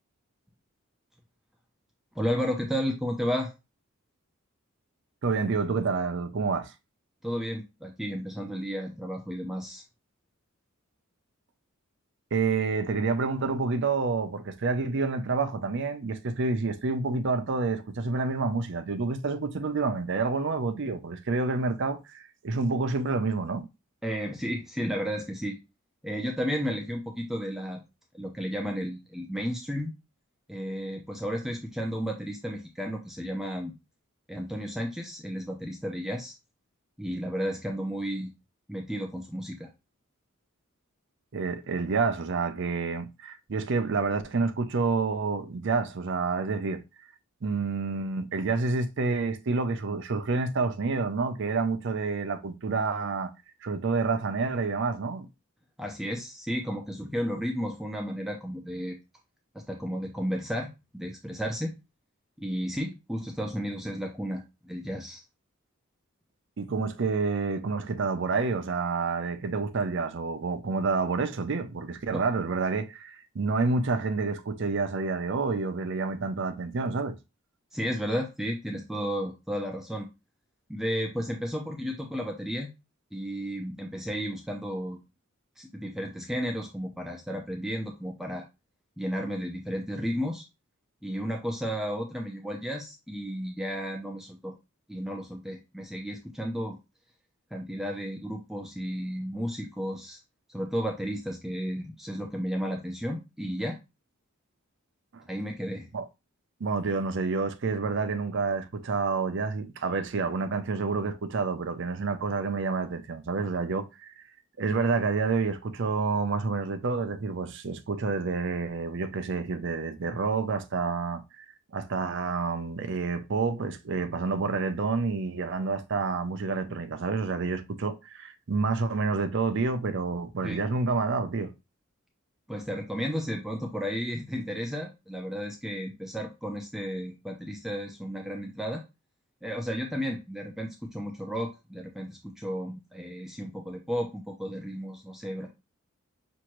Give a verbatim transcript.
Hola Álvaro, ¿qué tal? ¿Cómo te va? Todo bien, tío. ¿Tú qué tal? ¿Cómo vas? ¿Todo bien? Aquí empezando el día, el trabajo y demás. Eh, te quería preguntar un poquito, porque estoy aquí, tío, en el trabajo también, y es que estoy, sí, estoy un poquito harto de escuchar siempre la misma música, tío. ¿Tú qué estás escuchando últimamente? ¿Hay algo nuevo, tío? Porque es que veo que el mercado es un poco siempre lo mismo, ¿no? Eh, sí, sí, la verdad es que sí. Eh, yo también me alejé un poquito de la, lo que le llaman el, el mainstream. Eh, pues ahora estoy escuchando a un baterista mexicano que se llama eh, Antonio Sánchez. Él es baterista de jazz y la verdad es que ando muy metido con su música. Eh, el jazz, o sea, que yo es que la verdad es que no escucho jazz, o sea, es decir, mm, el jazz es este estilo que sur- surgió en Estados Unidos, ¿no? Que era mucho de la cultura, sobre todo de raza negra y demás, ¿no? Así es, sí, como que surgieron los ritmos, fue una manera como de, hasta como de conversar, de expresarse. Y sí, justo Estados Unidos es la cuna del jazz. ¿Y cómo es que, cómo es que te ha dado por ahí? O sea, ¿de qué te gusta el jazz? ¿O cómo, cómo te ha dado por eso, tío? Porque es que es No, raro, es verdad que no hay mucha gente que escuche jazz a día de hoy o que le llame tanto la atención, ¿sabes? sí, es verdad, sí, tienes todo, toda la razón. De, pues empezó porque yo toco la batería y empecé ahí buscando diferentes géneros como para estar aprendiendo, como para llenarme de diferentes ritmos. Y una cosa a otra me llevó al jazz y ya no me soltó y no lo solté. Me seguí escuchando cantidad de grupos y músicos, sobre todo bateristas, que pues, es lo que me llama la atención y ya, ahí me quedé. Bueno, bueno, tío, no sé, yo es que es verdad que nunca he escuchado jazz. y- A ver, sí, alguna canción seguro que he escuchado, pero que no es una cosa que me llame la atención, ¿sabes? O sea, yo es verdad que a día de hoy escucho más o menos de todo, es decir, pues escucho desde, yo qué sé decir, desde rock hasta, hasta eh, pop, es- eh, pasando por reggaetón y llegando hasta música electrónica, ¿sabes? O sea que yo escucho más o menos de todo, tío, pero por el jazz Sí. nunca me ha dado, tío. Pues te recomiendo, si de pronto por ahí te interesa, la verdad es que empezar con este baterista es una gran entrada. Eh, o sea, yo también de repente escucho mucho rock, de repente escucho, eh, sí, un poco de pop, un poco de ritmos, no sé,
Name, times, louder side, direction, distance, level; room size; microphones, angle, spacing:
voice 1, 2.2-3.5 7.2-9.8 24.0-25.6 26.0-27.8 28.1-29.9 30.5-33.7 34.3-36.3 37.0-38.3 38.7-39.7 55.8-59.0 59.5-61.8 62.4-65.2 72.1-72.2 77.7-80.1 80.7-82.7 83.1-85.0 85.6-88.4 89.0-90.4 91.0-94.5 94.9-96.8 97.5-100.2 100.5-103.8 105.3-105.9 130.4-130.6 132.5-138.8 139.4-145.5, equal, ahead, 0.5 m, -33 dB
voice 2, 5.2-6.7 12.3-23.7 41.3-46.8 47.4-53.3 53.6-55.3 66.6-77.2 105.1-105.2 105.9-106.0 106.6-114.2 114.6-121.5 121.7-131.5, right 4 dB, 55° right, 0.5 m, -28 dB
6.0 x 2.6 x 3.0 m
head